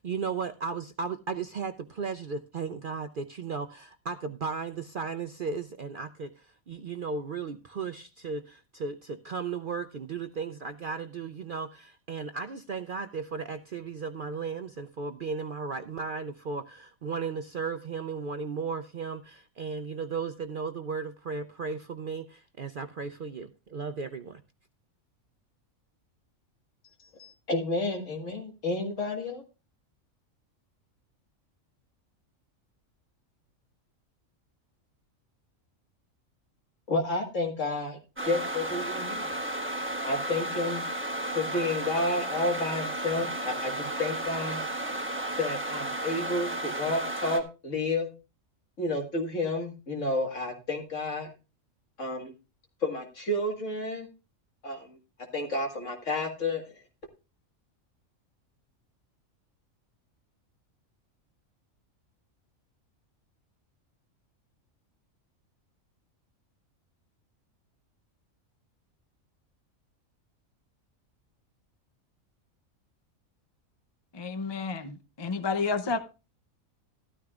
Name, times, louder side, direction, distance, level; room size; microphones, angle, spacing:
voice 1, 0.0-24.4, right 5 dB, 55° right, 0.6 m, -35 dB
voice 2, 27.2-29.4 36.9-38.0 38.2-39.4 40.0-40.8 41.3-44.6 45.4-48.1 48.8-51.3 52.0-52.3 52.8-54.1 54.6-55.0 55.3-56.8, left 2 dB, 65° left, 2.2 m, -31 dB
sound 1, 38.2-47.4, right 1 dB, 10° right, 1.3 m, -33 dB
voice 3, 74.1-76.0, left 4 dB, 25° left, 0.6 m, -30 dB
13.5 x 13.0 x 2.4 m
omnidirectional pair, 1.4 m